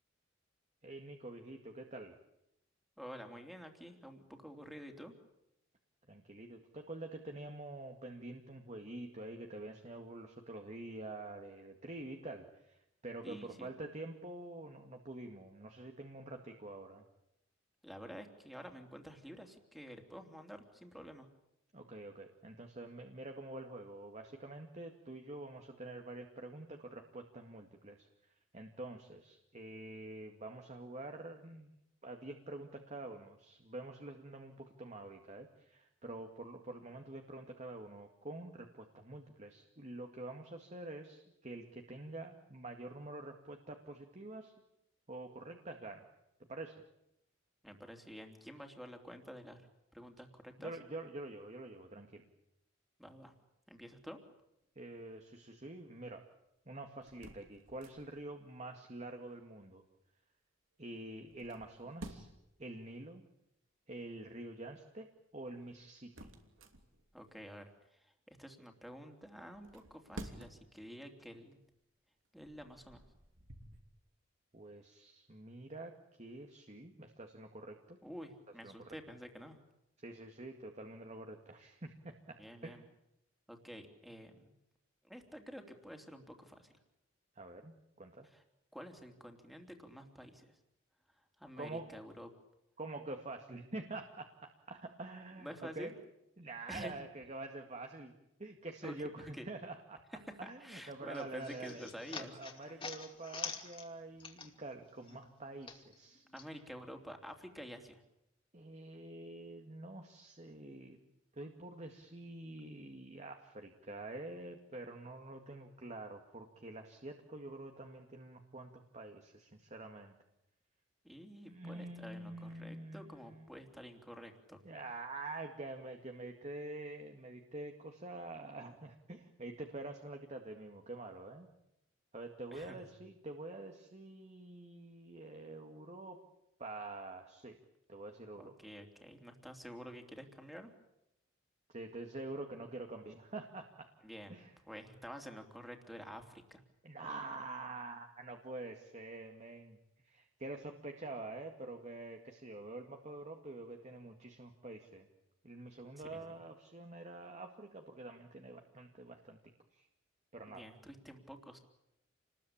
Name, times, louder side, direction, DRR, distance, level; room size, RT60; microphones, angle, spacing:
voice 1, 0.8-2.1 6.1-17.0 21.7-31.7 32.0-44.5 45.1-46.1 46.5-46.8 50.6-52.3 54.8-56.3 56.7-59.8 60.8-62.3 62.6-63.2 63.9-65.1 65.3-66.3 74.5-78.0 78.6-79.0 80.0-82.8 87.4-88.3 91.6-91.9 92.8-95.9 96.4-98.1 98.4-100.0 100.4-101.9 102.1-106.2 108.5-111.0 111.3-120.2 121.5-123.5 124.6-131.5 132.1-136.2 136.6-137.6 137.9-138.5 141.7-143.9 144.3-144.5 146.8-149.8 150.0-155.1 155.4-159.4 159.7-159.9 160.3-160.7, right 2 dB, 35° right, 4 dB, 2.0 m, -47 dB
voice 2, 3.0-5.2 13.2-13.8 17.8-21.3 47.6-49.6 49.9-50.7 53.0-53.3 53.7-54.2 67.1-71.6 72.3-73.0 78.0-79.6 82.4-82.8 83.5-84.5 85.0-86.7 88.3-88.4 88.7-90.5 91.2-92.3 95.4-95.9 96.7-97.0 98.8-99.5 100.4-102.3 102.7-102.8 106.3-108.0 121.0-124.6 132.5-132.8 138.4-140.7 144.0-146.6 156.1-156.4 160.5-161.6, equal, ahead, 5 dB, 3.2 m, -50 dB
sound 1, 57.0-58.3 61.2-62.5 65.4-67.2 69.5-70.8 71.3-71.5 72.2-73.8, right 1 dB, 80° right, 3.0 m, -52 dB
sound 2, 101.1-104.8 105.1-106.5, left 5 dB, 25° left, 2.7 m, -46 dB
29.0 x 20.5 x 8.8 m, 0.84 s
head